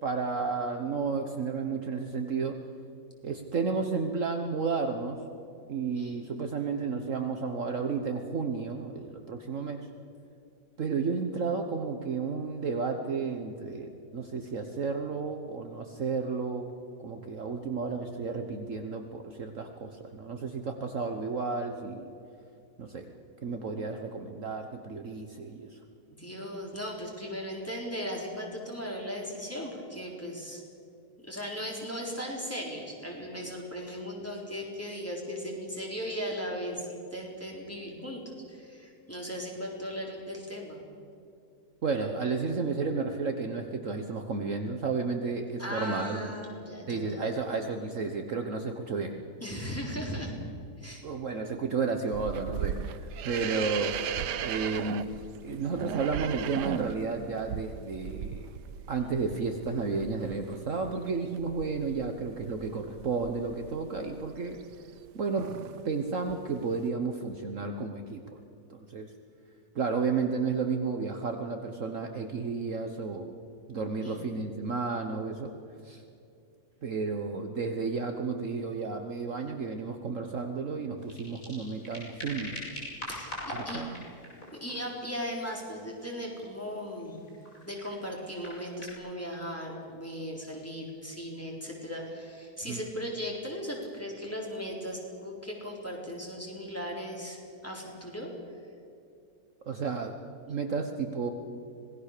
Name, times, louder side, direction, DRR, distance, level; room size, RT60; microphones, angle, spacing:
voice 1, 0.0-2.7 3.2-5.2 5.7-9.9 10.8-16.7 17.0-22.1 22.8-23.1 23.4-25.8 41.8-46.3 46.9-49.2 51.0-54.1 54.4-55.1 55.4-58.5 58.9-64.6 65.1-65.6 65.8-68.4 68.7-69.1 69.7-73.3 73.7-75.5 75.8-76.0 76.8-82.6 83.5-84.0 92.7-92.8 99.7-100.1 100.5-101.3, right 4 dB, 55° right, 5 dB, 1.5 m, -32 dB
voice 2, 26.2-30.6 31.3-40.8 45.6-47.3 49.4-50.4 50.8-51.1 74.0-74.2 83.1-83.3 83.6-83.8 84.5-87.2 87.6-98.3, equal, 10° left, -2 dB, 4.0 m, -37 dB
sound 1, 52.1-65.1 65.3-65.9 66.2-66.9, right 9 dB, 90° right, 1.4 m, -38 dB
sound 2, 81.0-88.9, left 1 dB, 55° left, 6.5 m, -44 dB
26.5 x 19.0 x 6.7 m, 2.5 s
omnidirectional pair, 1.7 m